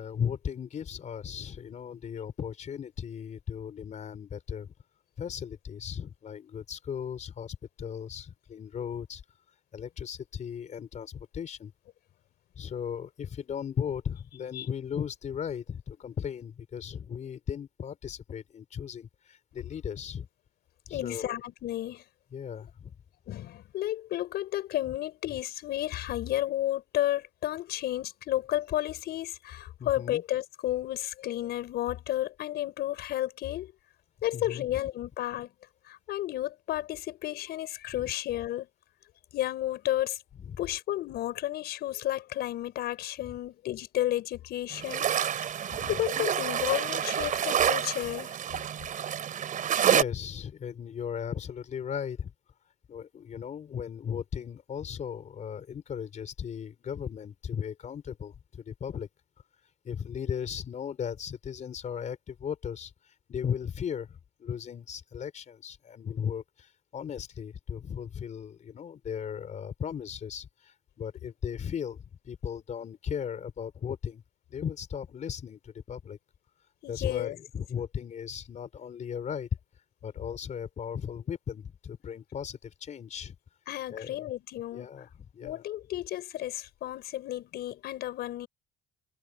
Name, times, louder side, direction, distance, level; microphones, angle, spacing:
voice 1, 0.0-4.7 5.2-9.2 9.7-11.7 12.6-20.3 20.9-21.3 22.3-22.9 29.8-30.2 34.3-34.6 40.4-40.6 45.7-45.9 49.9-52.3 52.9-59.1 59.8-72.0 72.2-74.2 74.5-76.2 76.9-79.5 80.0-83.3 83.9-84.2 84.7-85.6, left 8 dB, 45° left, 4.3 m, -36 dB
voice 2, 20.9-22.0 23.3-33.7 34.2-35.5 35.9-38.7 39.3-40.2 40.6-45.1 45.6-48.3 76.8-77.4 83.7-84.9 85.4-88.5, left 13 dB, 70° left, 6.1 m, -32 dB
sound 1, 44.7-50.0, right 9 dB, 50° right, 3.7 m, -28 dB
cardioid pair, 110°, 17 cm